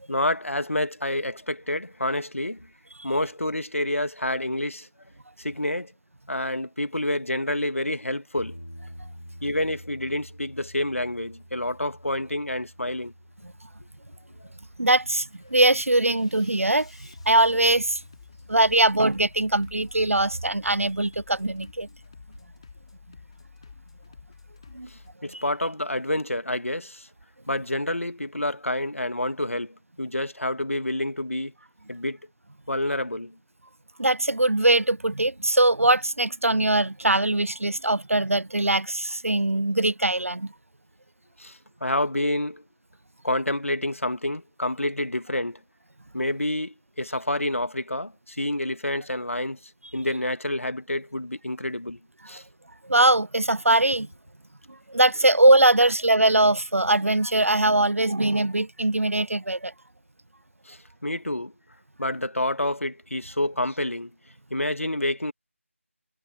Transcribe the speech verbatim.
Not as much I expected, honestly. Most tourist areas had English signage and people were generally very helpful, even if we didn't speak the same language. A lot of pointing and smiling. That's reassuring to hear. I always worry about getting completely lost and unable to communicate. It's part of the adventure, I guess. But generally, people are kind and want to help. You just have to be willing to be a bit vulnerable. That's a good way to put it. So, what's next on your travel wish list after that relaxing Greek island? I have been contemplating something completely different. Maybe a safari in Africa, seeing elephants and lions in their natural habitat would be incredible. Wow, a safari. That's a whole others level of uh, adventure. I have always been a bit intimidated by that. Me too, but the thought of it is so compelling. Imagine waking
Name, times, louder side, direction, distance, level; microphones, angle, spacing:
voice 1, 0.1-2.7 3.0-4.9 5.4-5.9 6.3-8.5 9.4-13.1 24.9-27.1 27.5-31.5 31.9-32.2 32.7-33.4 41.4-42.6 43.2-45.6 46.1-52.0 52.3-52.4 60.7-61.5 62.0-64.1 64.5-65.3, left 1 dB, 70° left, 1.9 m, -28 dB
sound 1, 8.4-17.3, equal, 90° left, 3.4 m, -48 dB
Bass drum, 9.3-9.6 10.0-10.5 11.3-11.6 12.0-12.5 13.3-13.6 14.0-14.5 14.9-25.1, left 5 dB, 25° left, 3.8 m, -51 dB
voice 2, 14.8-18.0 18.5-21.9 24.7-24.9 25.3-25.4 34.0-40.5 52.8-54.1 54.9-59.7, right 2 dB, 75° right, 0.6 m, -21 dB
figure-of-eight pair, 165°, 7 cm